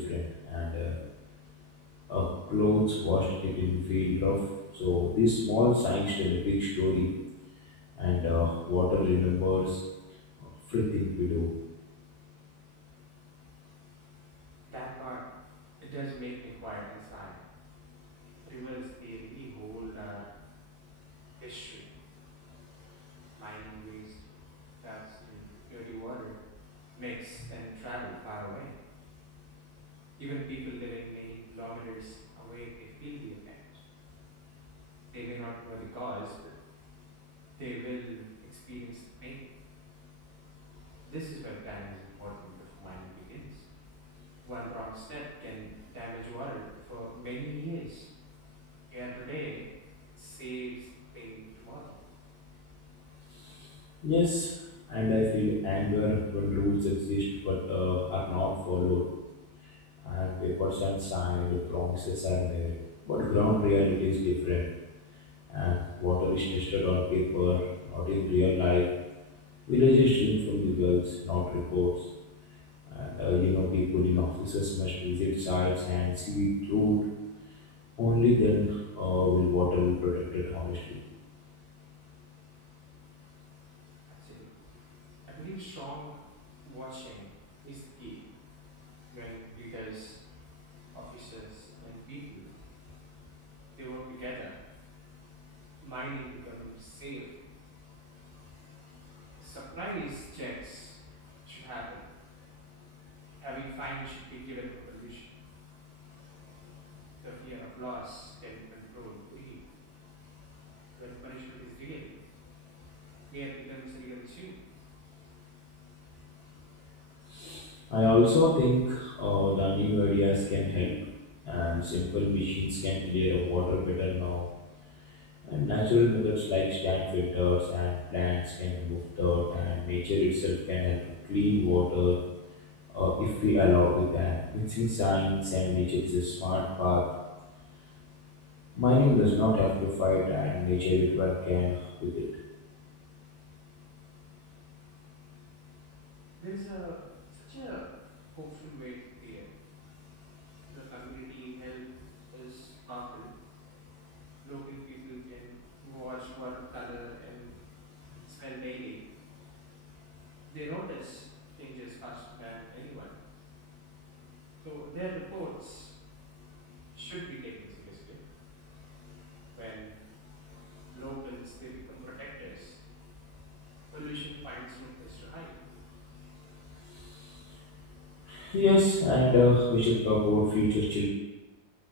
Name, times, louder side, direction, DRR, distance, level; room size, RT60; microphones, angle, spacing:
voice 1, 0.5-0.9 2.1-2.2 2.5-4.3 4.8-7.1 8.0-9.8 10.7-11.5 54.0-54.5 54.9-59.0 60.1-62.7 63.1-64.6 65.5-67.6 67.9-68.8 69.7-71.9 73.0-76.9 78.0-78.6 79.0-80.8 117.3-117.6 117.9-120.9 121.5-124.4 125.5-131.0 131.3-132.1 132.9-137.0 138.8-141.7 142.1-142.2 178.3-181.0, left 3 dB, 85° left, -6 dB, 0.5 m, -27 dB
voice 2, 14.7-15.2 15.8-17.4 18.5-20.3 21.4-21.9 23.4-24.1 24.8-26.4 27.0-28.7 30.2-33.5 35.1-36.5 37.5-38.3 38.7-39.4 41.0-43.6 44.4-48.1 48.9-49.7 50.2-50.9 51.1-52.0 84.1-84.7 85.3-86.2 86.6-87.3 87.6-88.2 89.1-90.2 90.9-92.5 93.8-94.6 95.8-97.4 99.4-101.0 101.4-102.1 103.4-105.3 107.2-109.6 111.0-112.2 113.3-114.6 146.4-147.0 147.3-147.9 148.3-149.5 150.7-151.9 152.3-153.3 154.4-157.6 158.2-159.0 160.5-161.3 161.6-163.1 164.6-165.9 166.9-168.2 169.5-170.0 170.9-172.8 173.9-175.5, right 1 dB, 55° right, -7 dB, 0.6 m, -42 dB
3.5 x 2.3 x 2.2 m, 1.1 s
omnidirectional pair, 1.6 m